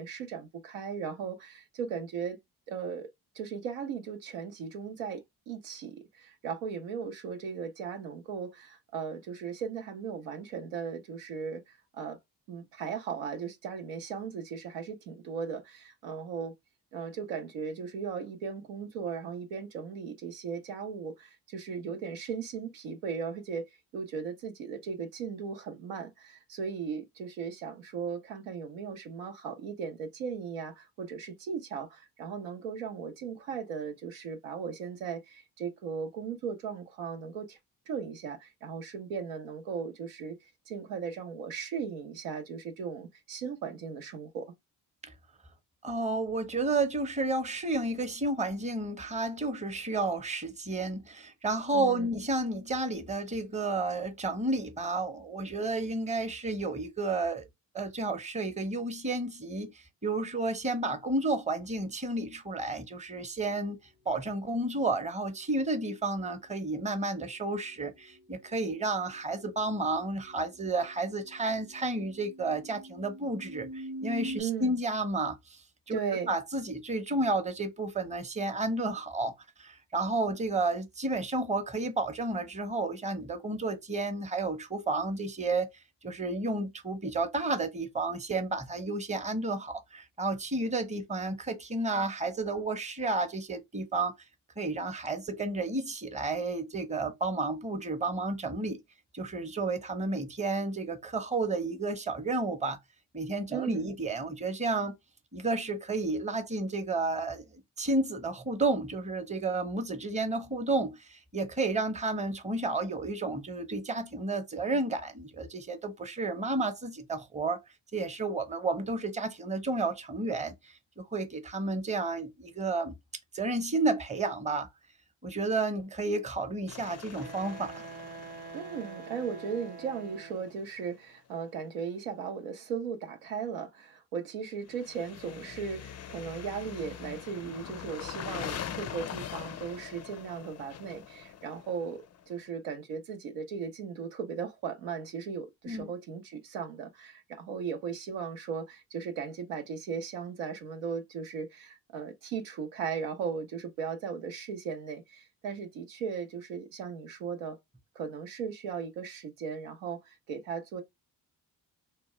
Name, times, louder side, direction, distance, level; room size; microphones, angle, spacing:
voice 1, 0.0-2.4 2.7-3.1 3.3-12.2 12.5-16.5 16.9-37.6 37.9-44.5 51.7-52.1 74.4-74.8 75.9-76.3 103.5-103.9 128.5-157.6 158.0-160.8, right 6 dB, 85° right, 0.7 m, -37 dB
voice 2, 45.8-57.5 57.7-63.8 64.1-75.6 75.9-76.0 76.3-85.7 86.0-94.2 94.6-98.8 99.1-102.8 103.1-104.9 105.3-117.6 117.9-122.9 123.3-124.7 125.2-127.8 145.7-145.9, right 2 dB, 15° right, 0.7 m, -31 dB
sound 1, 67.6-74.4, right 1 dB, 90° left, 0.6 m, -45 dB
sound 2, 126.7-130.5 134.7-142.4, left 9 dB, 35° left, 0.4 m, -43 dB
Wind instrument woodwind instrument, 127.2-130.6, right 4 dB, 50° right, 0.8 m, -45 dB
2.9 x 2.2 x 3.0 m
hypercardioid pair, 40°, 49 cm